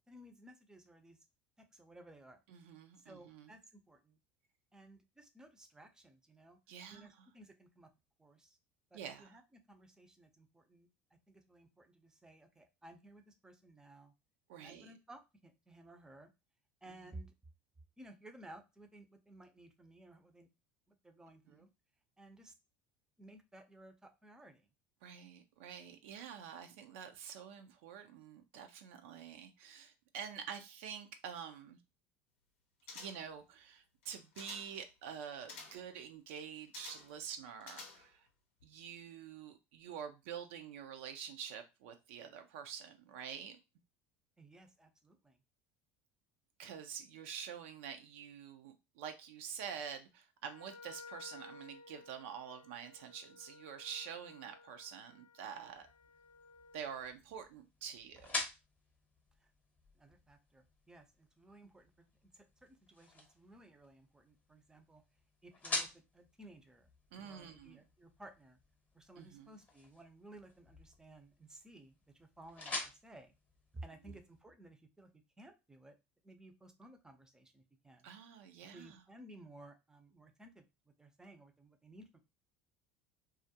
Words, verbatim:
sending these messages or these texts or whatever they are. Mhm, So mhm. that's important. And just no distractions, you know? I mean, there's some Yeah. things that can come up, of course, but if you're Yeah. having a conversation that's important, I think it's really important to just say, "Okay, I'm here with this person now. I'm gonna Right. talk to him to him or her and, you know, hear them out, see what they what they might need from me or what they what they're going Mhm. through, and just make that your top priority." Right, right. Yeah, I think that's so important, definitely. And I think, um, you know, to be a good engaged listener, you you are building your relationship with the other person, right? Yes, absolutely. 'Cause you're showing that you like you said, "I'm with this person, I'm gonna give them all of my attention." So you are showing that person that they are important to you. Another factor. Yes, it's really important for in cer certain situations, it's really, really important. For example, if you're with a a teenager or maybe Mm. a your partner or someone who's Mhm. close to you, you wanna really let them understand and see that you're following what they say. And I think it's important that if you feel like you can't do it, that maybe you postpone the conversation if you can, Oh, until you yeah. can be more, um, more attentive to what they're saying or what they what they need from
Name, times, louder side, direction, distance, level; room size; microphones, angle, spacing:
voice 1, 0.1-1.2 1.7-2.4 3.0-4.2 4.7-6.6 6.9-7.9 8.2-8.6 8.9-10.9 11.3-14.1 14.6-16.3 16.8-17.3 18.0-20.5 20.9-21.7 22.2-22.5 23.2-24.7 44.4-45.4 59.4-59.5 59.9-62.1 62.3-65.0 65.4-66.9 67.2-68.6 68.9-73.4 73.7-75.1 75.4-75.9 76.2-78.1 78.7-80.6 81.0-82.2, right 1 dB, 10° right, 0.5 m, -57 dB
voice 2, 2.5-3.5 6.7-7.1 8.9-9.2 14.5-14.9 21.5-21.6 25.0-31.8 32.9-38.2 38.6-43.6 46.6-55.9 56.7-58.2 67.1-67.8 69.2-69.5 78.0-79.0, right 8 dB, 80° right, 0.4 m, -47 dB
sound 1, 32.9-33.4 34.0-34.8 35.5-35.9 36.7-37.2 37.6-38.3 38.6-38.7, left 4 dB, 85° left, 0.6 m, -51 dB
Wind instrument woodwind instrument, 50.5-57.1, left 4 dB, 45° left, 0.5 m, -57 dB
sound 2, 55.6-74.4, left 2 dB, 25° left, 0.8 m, -48 dB
2.3 x 2.1 x 2.7 m
supercardioid pair, 95°, 6 cm